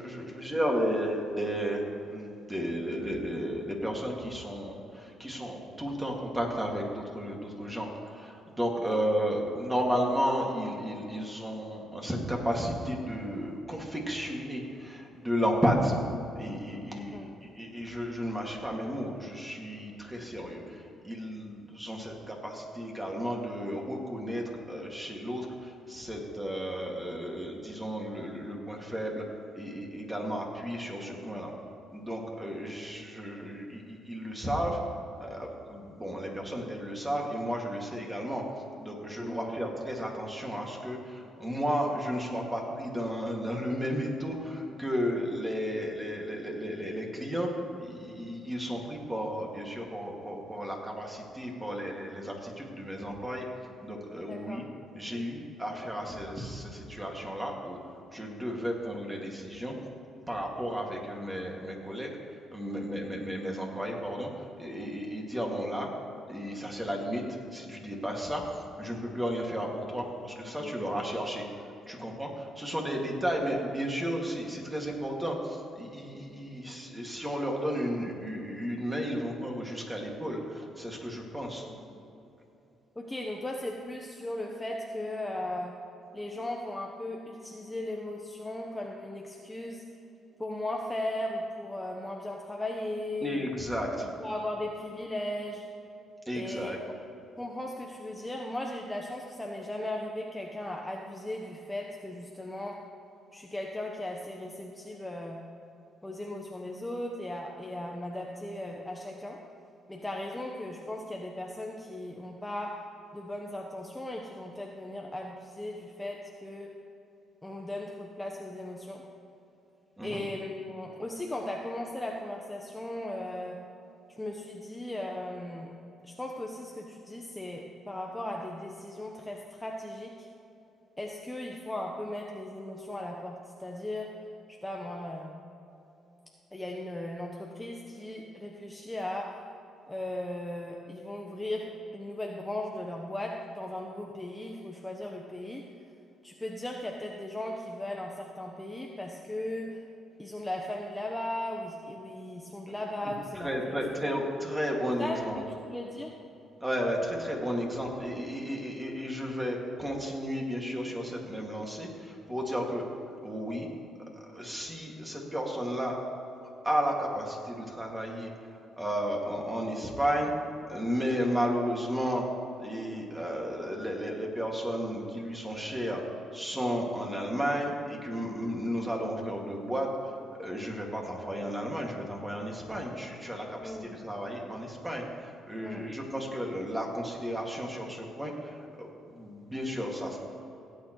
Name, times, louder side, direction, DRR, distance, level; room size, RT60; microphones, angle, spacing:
voice 1, 0.0-16.0 16.4-29.2 29.5-31.5 31.9-34.8 35.2-38.4 38.8-47.5 47.8-53.5 53.8-54.6 55.0-57.8 58.1-59.7 60.3-62.1 62.5-64.3 64.6-65.9 66.3-67.2 67.5-71.4 71.9-81.7 93.2-94.1 96.3-96.8 120.0-120.2 153.3-155.4 156.6-162.8 163.2-163.7 164.1-166.0 166.6-168.3 168.8-170.3 170.7-172.2 172.6-176.0 176.3-179.9 180.4-190.2, equal, 10° right, 0 dB, 2.1 m, -33 dB
voice 2, 39.2-39.5 54.2-54.6 55.1-55.3 70.6-71.0 81.5-82.0 83.0-85.8 86.1-89.8 90.4-93.5 94.2-95.6 96.3-96.7 97.4-102.8 103.3-105.4 106.0-109.4 109.9-112.8 113.1-116.7 117.4-119.0 120.0-123.6 124.2-125.7 126.0-130.3 131.0-134.1 134.6-135.4 136.5-139.3 139.9-145.6 146.2-149.8 150.2-153.5 154.0-154.1 155.0-156.1 183.6-184.0 185.6-185.9, left 1 dB, 10° left, 0 dB, 0.9 m, -37 dB
16.5 x 8.8 x 3.1 m, 2.8 s
cardioid pair, 90°, 0 cm